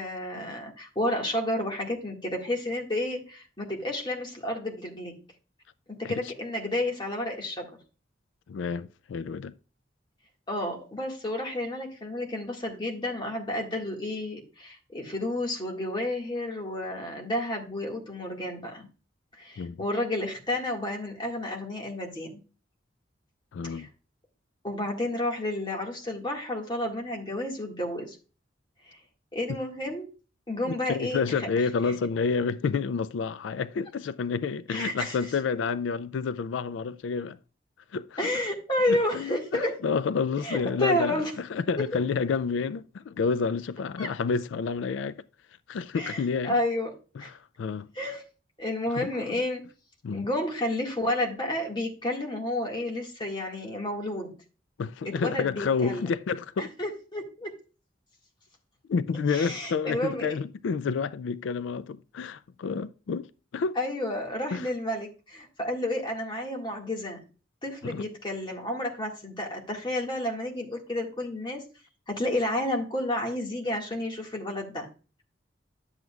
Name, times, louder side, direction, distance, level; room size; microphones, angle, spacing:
voice 1, 0.0-5.2 5.9-7.7 10.5-18.9 19.4-22.4 23.6-23.9 24.6-28.2 28.9-29.0 29.3-30.1 30.5-31.5 34.7-35.2 38.2-39.8 40.4-41.3 44.0-44.1 45.9-46.9 47.2-47.3 48.0-48.2 48.6-49.6 50.1-54.3 55.0-56.1 56.6-57.5 59.3-60.4 63.8-67.2 67.6-71.6 72.1-74.9, left 1 dB, 25° left, 1.8 m, -31 dB
voice 2, 8.5-9.5 19.6-19.8 23.5-23.9 29.5-29.6 30.7-37.4 37.9-38.3 38.9-45.2 45.7-46.6 47.2-47.9 48.9-49.4 50.0-50.3 54.8-56.7 58.9-63.3 63.5-63.8 64.5-64.7 67.8-68.1, left 5 dB, 85° left, 0.4 m, -29 dB
10.5 x 7.9 x 2.3 m
head